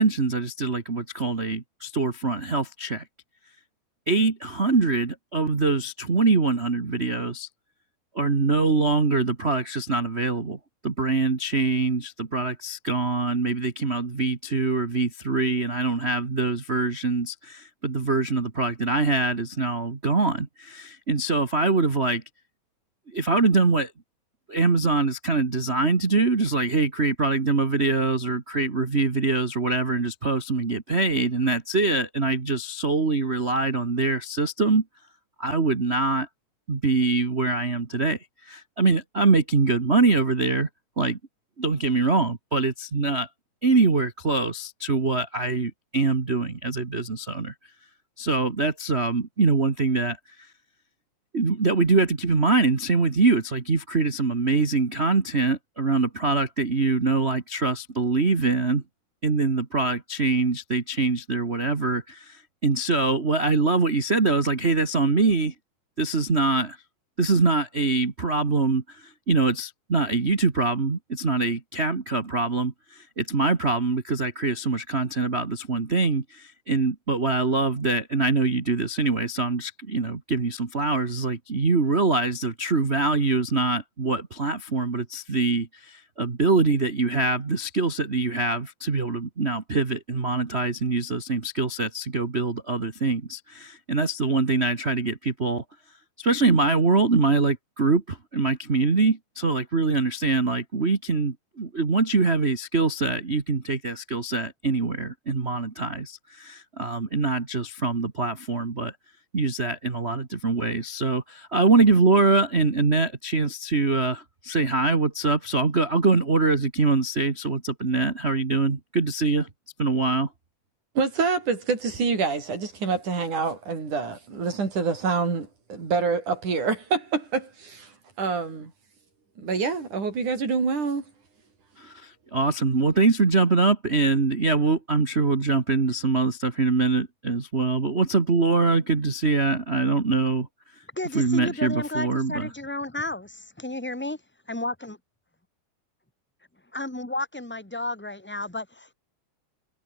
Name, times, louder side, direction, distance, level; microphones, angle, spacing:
voice 1, 0.0-3.0 4.1-7.5 8.1-22.2 23.1-23.9 24.5-34.8 35.4-36.3 36.7-40.7 41.0-41.2 41.6-43.3 43.6-47.5 48.2-50.2 51.3-58.8 59.2-65.5 66.0-66.8 67.2-95.6 96.2-108.9 109.3-119.5 119.8-120.3 131.8-140.5 141.1-142.5, right 3 dB, 35° right, 1.0 m, -24 dB
voice 2, 121.0-127.9 128.2-128.7 129.4-131.0, right 5 dB, 60° right, 6.8 m, -26 dB
voice 3, 140.9-144.2 144.5-145.0 146.7-148.9, left 2 dB, 5° left, 0.9 m, -32 dB
omnidirectional pair, 3.9 m